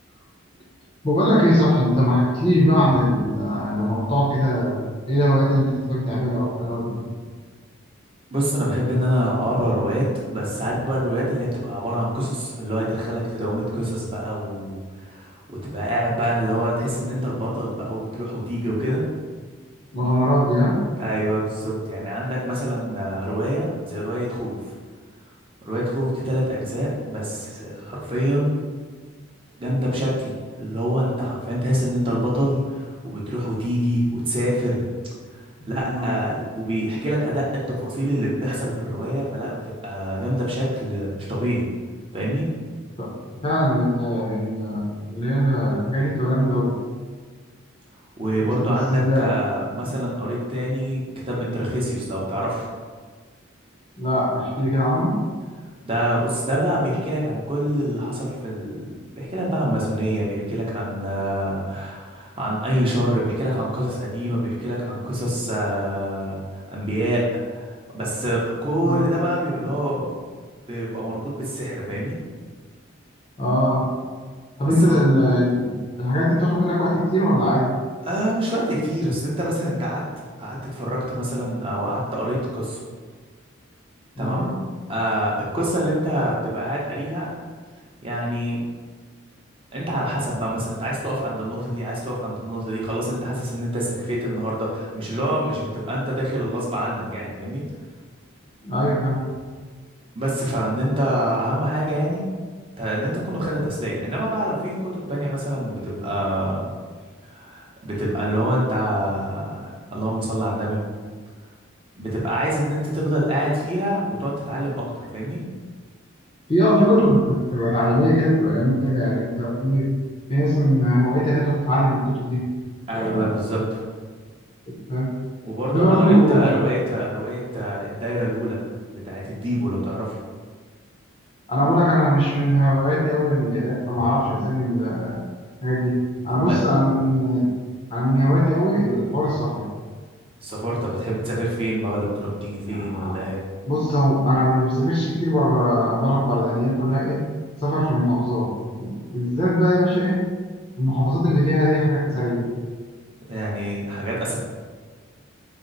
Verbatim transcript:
بقول لك ايه، صح؟ انت ما حكيتليش بقى عن ال- لما بتقعد كده، ايه الهوايات اللي انت بتحب تعملها او كده؟ بص انا بحب ان انا اقرا روايات، بس عارف بقى الروايات اللي هي بتبقى عباره عن قصص، اللي هو يدخلك في دوامه قصص بقى و... وتبقى قاعد بقى اللي هو تحس ان انت البطل بقى وتروح وتيجي وكده. مغامرات دي، ها؟ ايوه بالظبط، يعني عندك مثلا آه، روايه زي روايه خوف. روايه خوف دي تلات اجزاء بس حرفيا جامده بشكل اللي هو انت حرفيا تحس ان انت البطل وبتروح وتيجي وتسافر. لا اه. آه وبيحكي لك ادق التفاصيل اللي بتحصل في الروايه، فلا بتبقى جامده بشكل مش طبيعي. فاهمني؟ فعلا ال- ال- اللي هي الحاجات دي بتبقى جامده قوي. وبرضو بس عندك لا. آه، مثلا قريت تاني كتاب انترخيسيوس لو تعرفه. لا، احكي لي كده عنه. ده بص ده بقى بيحكي لك عن كل اللي حصل في ال... بيحكي لك بقى عن ماسونية، بيحكي لك عن آه، عن أهل شر، بيحكي لك عن قصص قديمة، بيحكي لك عن قصص آه، أنبياء. بس كل اه. ده بقى بيبقى اللي هو بيبقى مربوط بالسحر. فاهمني؟ اه. طب انت بس ال- ال- الحاجات دي بتاخد منك وقت كتير ولا عادي؟ آه مش وقت كتير، بس انت مثلا قعدت قعدت اتفرجت مثلا او قعدت قريت قصة. تمام. اه. آه القصة اللي انت بتبقى قاعد قاريها، يعني انت على حسب بقى، مثلا عايز تقف عند النقطة دي، عايز تقف عند النقطة دي، خلاص انت حاسس ان انت استكفيت النهاردة. مش اللي هو مش بتبقى انت داخل غصب عنك، يعني فاهمني؟ ايوه، فاهم. بس فان انت اهم حاجة يعني ت- ان انت تكون واخدها تسلية. انما بقى لو في كتب تانية مثلا بتبقى بتبقى اللي هو انت، اللهم صل على النبي، بتبقى عايز ان انت تفضل قاعد فيها وتقعد تتعلم اكتر. فاهمني؟ في اه في كتب بتبقى تعليميه كده، بتبقى جميله يعني. انت في في ناس من هوايتها ان هي تقعد تتعلم من الكتب دي. ايوه ف- بالظبط. فاهم. وبرضه في انا قريت برضو. روايه روايه الدايره الاولى بتاعت الديبو لو تعرفها. انا بقول لك انا مش من هواياتي قوي القراءه، فما اعرفش اسامي الحاجات دي. انا بص، امال انا من انا من هواياتي قوي الحوار السفر. السفر؟ طب بتحب تسافر فين بقى، ولا بتروح وتيجي فين ولا ايه؟ بص، هو انا ما بسافرش كتير بره بره البلد، يعني هي كلها ايه، سفر في المحافظات. بالذات بقى يا باشا ايه، المحافظات اللي فيها ايه حاجات اثريه. يعني حاجات اثريه؟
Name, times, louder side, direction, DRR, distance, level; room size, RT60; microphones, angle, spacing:
voice 1, 1.0-7.0 19.9-20.8 35.7-36.1 43.0-43.1 43.4-46.8 48.6-49.3 54.0-55.3 68.8-69.1 73.4-73.9 74.6-77.8 84.2-84.5 98.6-99.2 116.5-119.9 120.3-122.5 122.9-123.3 124.7-125.1 125.7-126.6 131.5-135.2 135.6-137.5 137.9-139.7 142.7-143.2 143.7-147.2 147.6-150.2 150.8-152.5, equal, 25° left, -4 dB, 0.6 m, -20 dB
voice 2, 8.3-19.1 21.0-24.7 25.6-28.6 29.6-34.9 35.3-41.7 42.1-42.5 48.2-52.7 55.8-70.1 70.7-72.2 74.8-75.0 78.0-80.0 80.4-82.8 84.2-84.5 84.9-87.3 88.0-88.6 89.7-97.6 100.2-102.2 102.8-106.7 107.3-110.8 112.0-114.9 115.1-115.4 122.9-123.8 125.4-128.6 128.9-130.2 136.5-136.6 140.4-143.4 153.3-154.4, equal, 25° right, -5 dB, 0.7 m, -25 dB
4.1 x 2.0 x 3.9 m, 1.5 s
head